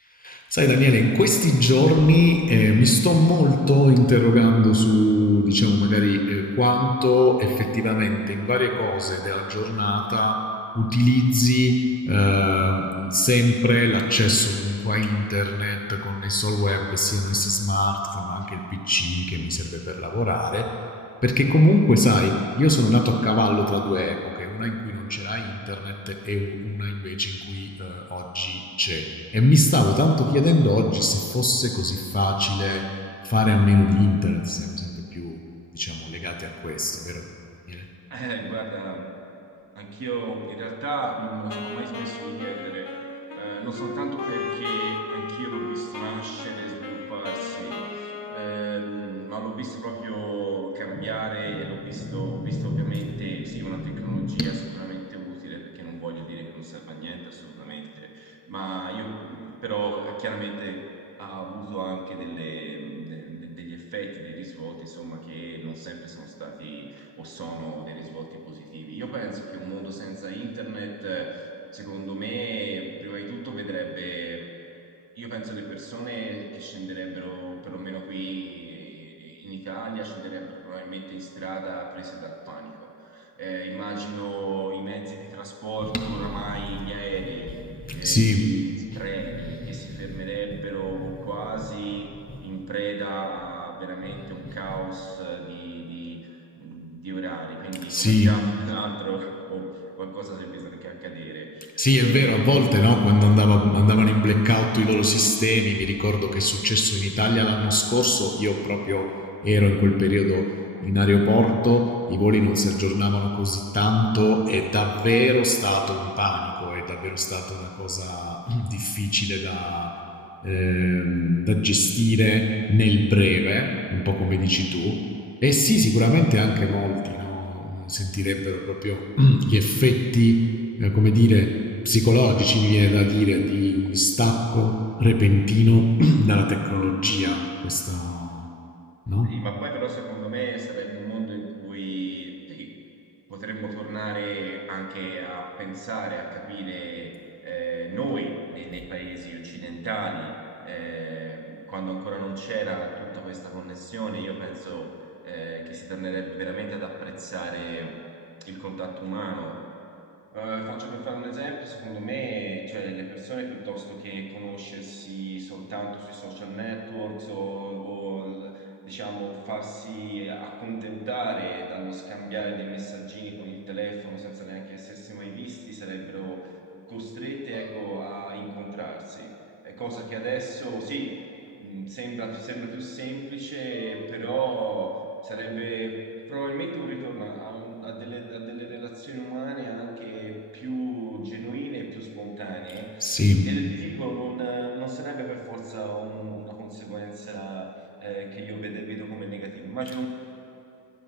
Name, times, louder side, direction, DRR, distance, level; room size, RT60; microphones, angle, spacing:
voice 1, 0.2-10.4 10.7-20.7 21.2-29.1 29.3-32.8 33.2-35.4 35.7-37.2 37.7-37.8 51.8-54.5 85.9-86.5 87.6-88.5 88.9-90.2 91.1-91.2 94.1-94.2 94.6-94.8 97.9-98.4 101.8-109.1 109.4-110.4 110.8-119.9 120.4-125.0 125.4-130.4 130.8-131.5 131.8-138.4 139.1-139.3 177.5-177.7 183.7-183.9 193.0-193.5, left 1 dB, 20° left, 3 dB, 0.5 m, -21 dB
voice 2, 38.1-39.1 39.7-42.9 43.3-60.8 61.2-71.5 71.7-74.5 75.2-87.6 87.9-92.1 92.4-99.7 100.0-101.7 101.9-102.7 110.7-110.8 139.2-142.7 143.3-147.2 147.4-150.4 150.6-155.0 155.2-158.0 158.4-159.6 160.3-176.6 176.9-179.3 179.6-181.2 181.6-197.7 198.0-200.1, right 4 dB, 60° right, 3 dB, 0.8 m, -34 dB
Wind instrument woodwind instrument, 41.5-49.4, left 3 dB, 90° left, 0.8 m, -34 dB
9.5 x 5.3 x 5.8 m, 2.8 s
wide cardioid pair, 125°, 41 cm